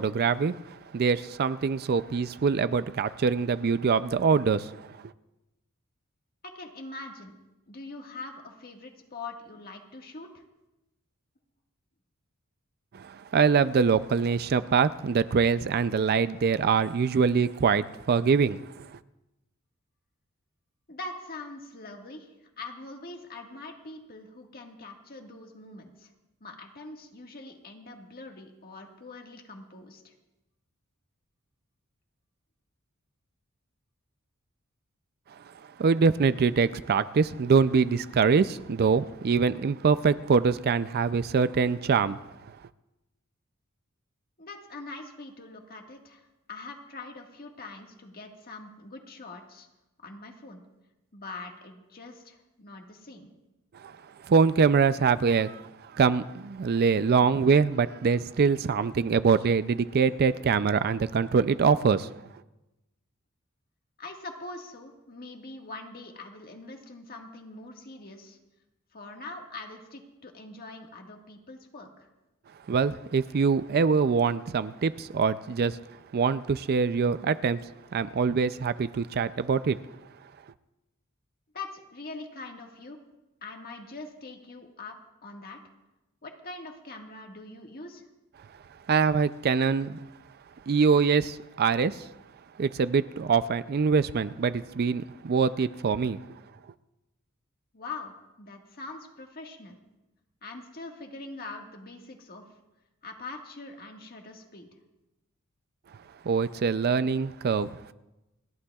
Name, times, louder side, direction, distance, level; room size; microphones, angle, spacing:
voice 1, 0.0-5.1 12.9-19.0 35.5-35.6 35.8-42.2 42.5-42.6 53.7-54.0 54.2-62.1 72.7-75.8 76.1-77.6 77.9-79.8 88.9-90.0 90.7-92.1 92.6-96.2 106.2-107.9, right 5 dB, 45° right, 0.4 m, -24 dB
voice 2, 6.4-7.3 7.7-10.4 20.9-26.1 26.4-30.1 44.4-49.7 50.0-50.6 51.1-53.3 64.0-68.4 68.9-72.1 81.5-83.0 83.4-84.9 85.2-85.6 86.2-88.0 97.7-98.1 98.4-99.8 100.4-102.4 103.0-104.7, left 3 dB, 45° left, 1.7 m, -43 dB
29.0 x 11.5 x 2.4 m
head